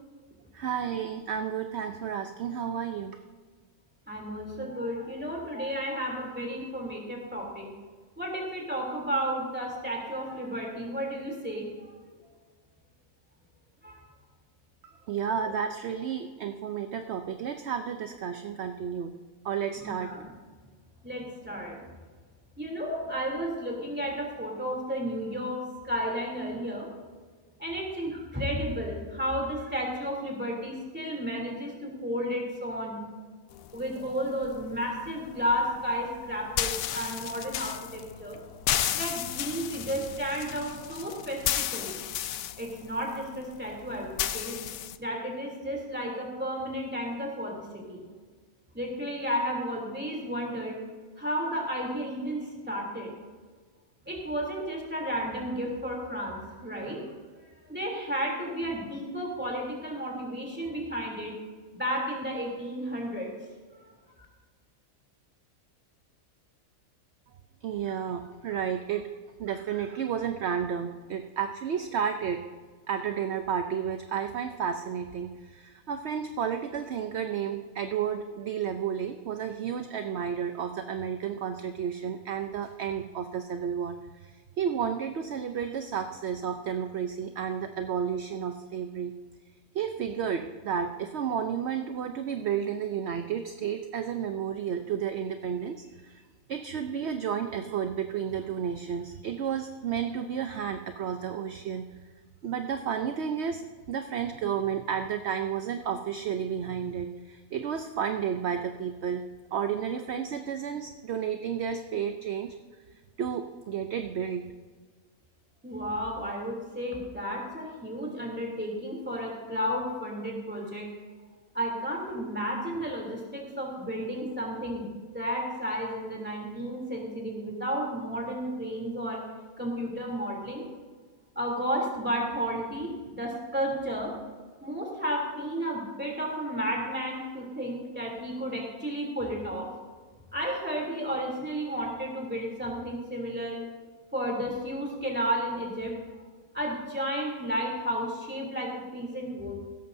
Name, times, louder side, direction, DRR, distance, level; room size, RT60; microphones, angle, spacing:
voice 1, 0.5-3.2 14.8-19.1 19.4-20.2 67.6-69.1 69.4-72.4 72.9-89.1 89.7-96.2 96.5-101.9 102.4-109.2 109.5-112.5 113.2-114.5, right 8 dB, 60° right, 7 dB, 0.8 m, -32 dB
voice 2, 4.1-7.7 8.2-11.9 13.8-14.0 19.8-20.3 21.0-21.8 22.6-26.9 27.6-33.0 33.7-38.4 38.9-42.0 42.6-44.6 45.0-48.0 48.7-50.8 51.2-53.1 54.1-57.2 57.7-61.4 61.7-63.3 63.8-63.9 115.6-120.9 121.5-129.3 129.6-130.7 131.3-134.1 134.6-139.7 140.3-143.7 144.1-146.0 146.5-149.5, equal, 5° right, -1 dB, 2.9 m, -32 dB
sound 1, 33.5-45.0, left 11 dB, 75° left, 1.0 m, -34 dB
16.5 x 13.5 x 2.6 m, 1.5 s
omnidirectional pair, 1.5 m